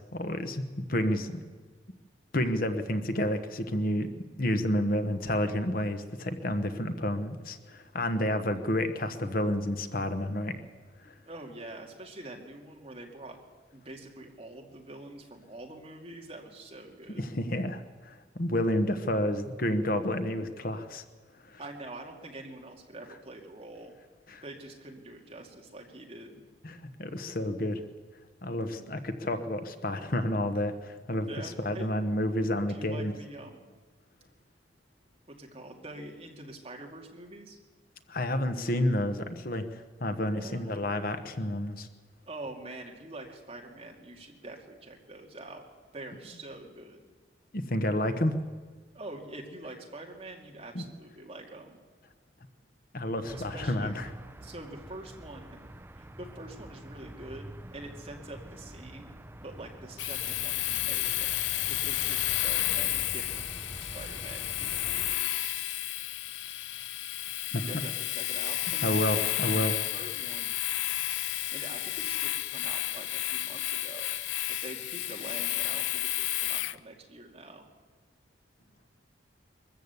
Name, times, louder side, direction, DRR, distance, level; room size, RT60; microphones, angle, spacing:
voice 1, 0.1-0.6 0.9-1.4 2.3-4.1 4.4-10.5 11.0-11.2 17.1-21.0 21.4-21.6 24.3-24.4 26.6-27.8 28.4-33.1 38.1-41.9 47.5-48.4 50.7-50.8 52.9-54.1 67.5-67.6 68.8-69.8, left 1 dB, 50° left, 9 dB, 1.1 m, -30 dB
voice 2, 11.3-13.4 13.7-17.2 21.6-23.9 24.4-26.4 31.3-31.9 32.3-33.7 35.3-37.6 40.2-40.8 42.2-45.6 45.9-47.1 48.9-51.8 53.3-53.9 54.4-55.6 55.9-63.5 63.8-65.3 67.5-70.6 71.5-74.1 74.5-77.7, right 2 dB, 30° right, 1 dB, 2.4 m, -45 dB
sound 1, 53.2-65.2, right 1 dB, 10° right, 0.5 m, -46 dB
Domestic sounds home sounds, 60.0-76.8, left 14 dB, 75° left, 0.5 m, -31 dB
22.5 x 14.0 x 8.2 m, 1.4 s
head